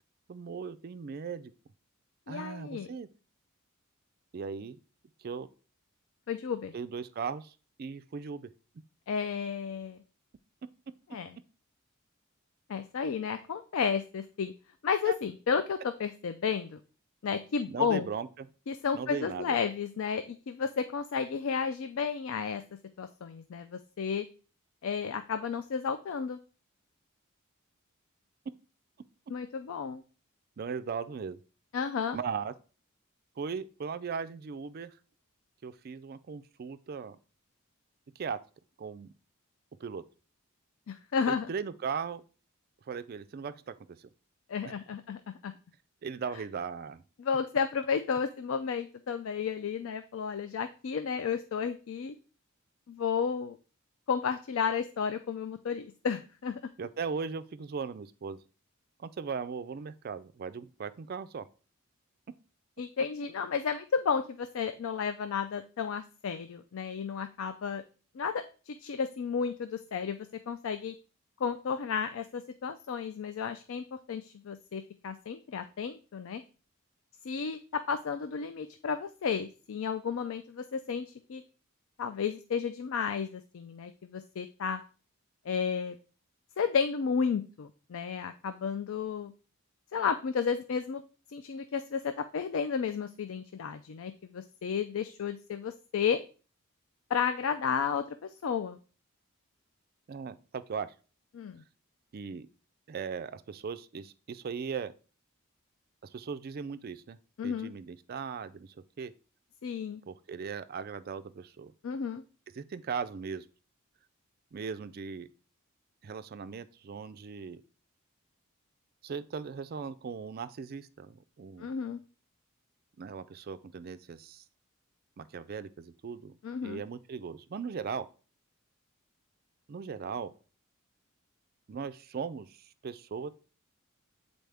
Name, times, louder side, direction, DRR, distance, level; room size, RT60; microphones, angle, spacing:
voice 1, 0.3-1.5 2.3-3.1 4.3-4.8 5.2-5.5 6.7-8.5 15.1-15.2 17.7-18.5 18.9-19.6 30.6-31.4 32.1-32.5 33.4-35.0 35.6-37.2 38.2-38.4 38.8-39.1 39.8-40.0 41.3-42.2 42.9-44.1 44.6-44.7 46.0-47.0 56.8-58.4 59.0-61.5 100.1-100.9 102.1-102.5 102.9-104.9 106.0-109.1 110.1-111.7 112.5-113.5 114.5-115.3 116.0-117.6 119.0-121.7 123.0-124.4 125.2-126.3 126.6-128.1 129.7-130.3 131.7-133.3, right 6 dB, 45° right, 13 dB, 0.3 m, -38 dB
voice 2, 2.3-2.9 6.3-6.7 9.1-10.0 11.1-11.3 12.7-14.5 14.8-16.8 17.2-18.1 18.7-22.6 23.0-24.3 24.8-26.4 29.3-30.0 31.7-32.2 40.9-41.5 44.5-45.5 47.2-52.1 52.9-53.6 54.1-56.6 62.8-67.8 68.2-70.9 71.4-76.4 77.2-81.4 82.0-84.8 85.5-86.0 86.6-89.3 89.9-91.0 91.3-96.2 97.1-98.8 101.3-101.6 107.4-107.7 109.6-110.0 111.8-112.2 121.6-122.0 126.4-126.8, left 6 dB, 65° left, 10 dB, 0.4 m, -32 dB
7.8 x 4.1 x 3.4 m, 0.36 s
head